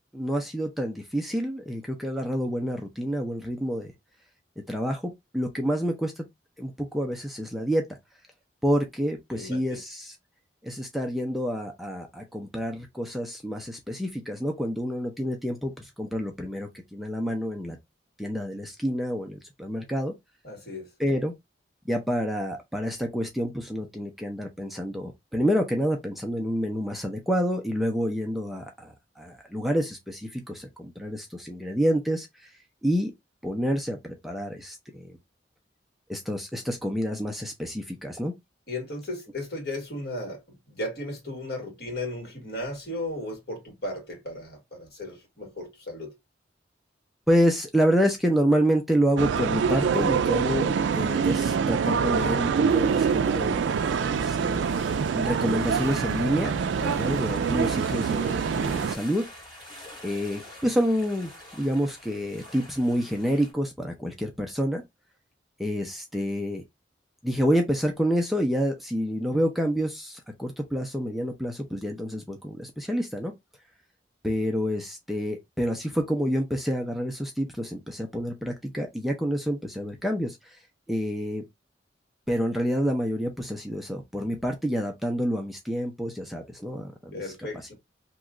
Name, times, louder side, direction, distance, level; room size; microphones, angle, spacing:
voice 1, 0.1-3.9 4.7-6.3 6.6-7.8 8.6-10.2 10.6-17.8 18.2-20.1 21.0-21.3 21.9-32.5 32.8-33.1 33.4-35.2 36.1-38.3 47.3-54.7 55.1-56.6 57.0-59.2 60.0-64.8 65.6-66.6 67.2-73.3 74.2-80.6 80.9-81.4 82.3-87.2, equal, ahead, 0.5 m, -28 dB
voice 2, 9.3-9.8 20.4-20.9 38.7-46.2 56.8-57.1 87.1-87.7, left 1 dB, 60° left, 1.8 m, -35 dB
sound 1, 49.2-59.0, right 6 dB, 80° right, 0.3 m, -25 dB
sound 2, 52.7-63.5, left 1 dB, 25° left, 1.9 m, -46 dB
3.0 x 2.3 x 3.6 m
head